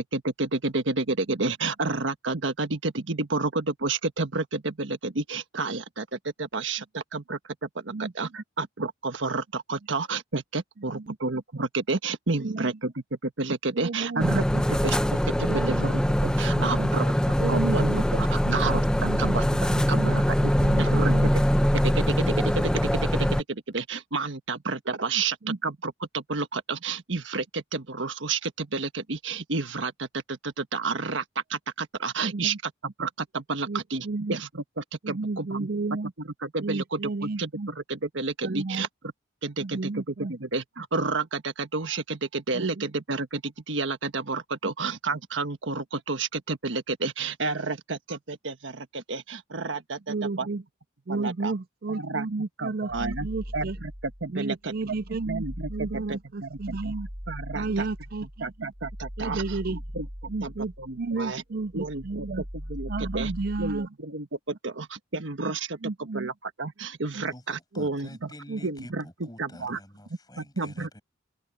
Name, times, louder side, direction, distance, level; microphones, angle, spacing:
voice 1, 0.0-14.4 14.7-17.1 17.5-18.8 19.2-19.4 19.9-20.5 20.8-21.1 21.7-22.2 22.5-25.4 25.6-35.7 36.4-38.9 39.4-50.5 51.1-51.5 51.9-52.3 52.6-53.3 53.5-53.9 54.2-54.9 55.3-56.9 57.3-57.8 58.4-59.6 59.9-60.1 60.4-60.5 60.8-61.4 61.7-62.3 62.5-63.3 63.6-65.8 66.1-66.3 66.6-68.1 68.6-69.8 70.4-71.0, right 3 dB, 75° right, 1.4 m, -31 dB
voice 2, 7.9-8.4 10.8-11.2 12.4-12.8 13.7-14.2 14.5-14.6 15.4-15.8 16.5-16.9 17.4-18.6 19.0-21.3 25.1-25.6 32.3-32.6 33.7-34.4 35.0-36.1 36.6-37.7 38.4-38.9 39.6-40.3 42.5-42.9 50.1-50.6 51.1-53.8 54.3-57.1 57.5-58.7 59.2-59.8 60.3-62.4 62.9-63.9 65.4-65.5 65.8-66.3 67.1-67.2 67.7-68.2 68.5-68.6, right 3 dB, 50° right, 0.5 m, -33 dB
sound 1, 14.2-23.4, equal, 5° left, 0.6 m, -23 dB
sound 2, 52.9-54.3 54.7-61.3 61.6-63.9, equal, 25° right, 4.1 m, -40 dB
voice 3, 67.7-71.0, left 1 dB, 20° left, 5.9 m, -47 dB
head